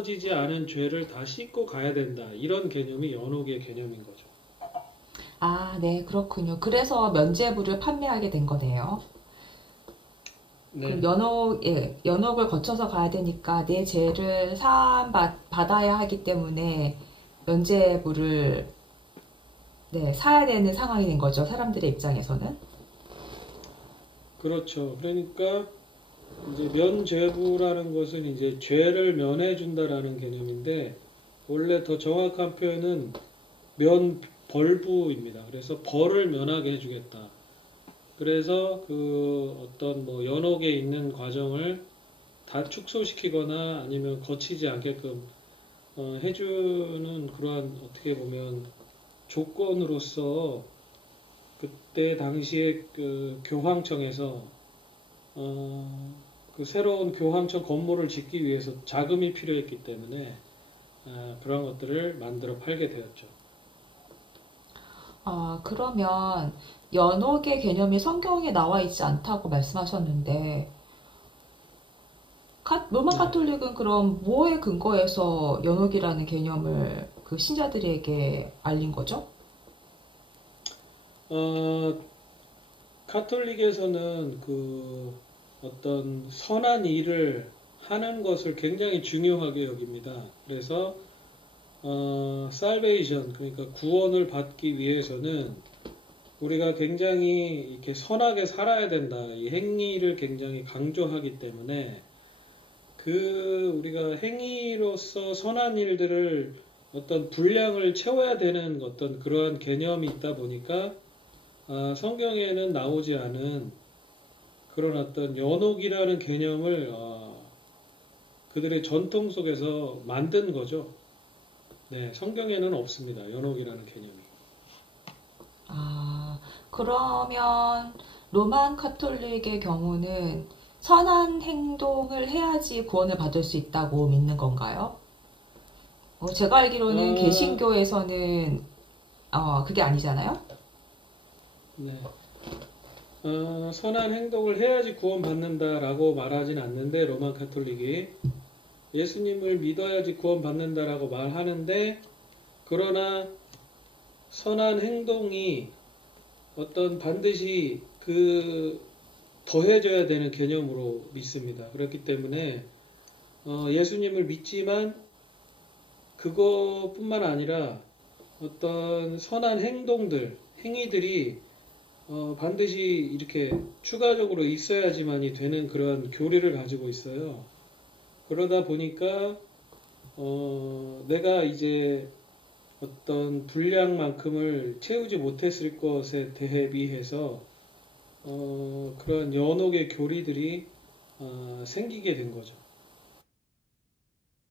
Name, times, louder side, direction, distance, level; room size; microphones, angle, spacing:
voice 1, 0.0-4.2 4.6-4.9 10.7-11.1 24.4-25.7 26.5-31.0 31.5-33.2 33.8-34.2 34.5-37.3 38.2-41.8 42.5-45.3 46.0-48.7 49.3-50.7 51.6-54.5 55.4-56.2 56.6-60.4 61.1-63.3 73.1-73.3 80.7-80.8 81.3-82.1 83.1-85.2 85.6-87.5 87.8-91.0 91.8-95.6 96.4-102.0 103.0-106.5 106.9-110.9 111.7-113.7 114.7-117.5 118.5-120.9 121.9-124.3 124.7-124.8 136.3-136.4 136.9-137.6 141.8-142.1 143.2-148.1 148.9-152.1 152.7-153.3 154.3-155.7 156.6-158.8 159.5-162.6 163.5-165.0 166.2-167.8 168.4-171.4 172.1-173.6 173.8-177.5 178.3-179.4 180.2-182.1 182.8-187.4 188.2-190.6 191.2-192.6, left 2 dB, 35° left, 1.8 m, -28 dB
voice 2, 5.1-9.0 10.8-16.9 17.5-18.7 19.9-22.6 23.2-23.6 26.4-26.8 65.3-66.5 66.9-70.7 72.7-79.3 125.7-127.9 128.3-130.5 130.8-135.0 136.2-138.6 139.3-140.4 142.0-142.1 142.4-142.6 144.0-144.1 145.2-145.3 148.2-148.3 173.5-173.7, right 1 dB, 30° right, 0.8 m, -25 dB
13.5 x 6.4 x 6.4 m
wide cardioid pair, 45°, 17 cm